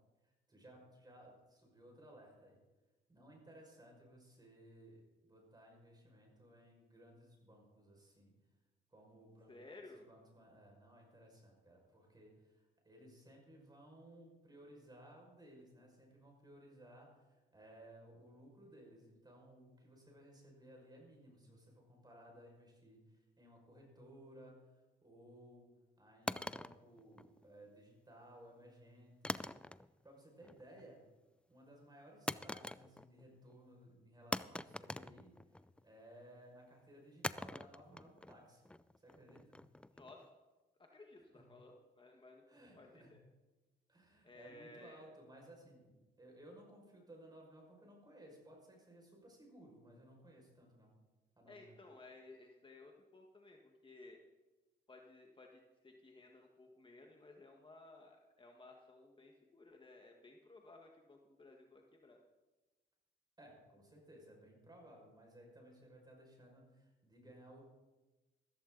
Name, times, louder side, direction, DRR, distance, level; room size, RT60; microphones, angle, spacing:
voice 1, 0.2-2.6 3.1-8.3 8.9-9.5 9.9-25.7 26.0-29.4 30.0-31.0 31.5-35.3 35.8-38.6 39.0-39.6 41.3-41.5 42.5-43.2 43.9-50.9 51.4-51.8 63.4-67.6, right 1 dB, 20° right, 0 dB, 5.7 m, -59 dB
voice 2, 9.5-10.1 39.9-40.3 40.8-43.2 44.2-45.1 51.5-54.2 54.9-62.2, left 2 dB, 25° left, 1 dB, 1.5 m, -58 dB
Hollow wooden stick falling on plastic, 26.3-27.7 29.2-30.1 30.4-30.9 32.3-33.2 33.5-33.6 34.3-35.8 37.2-40.3, left 1 dB, 5° left, 0.3 m, -44 dB
14.5 x 14.0 x 4.0 m, 1.2 s
cardioid pair, 90°, 20 cm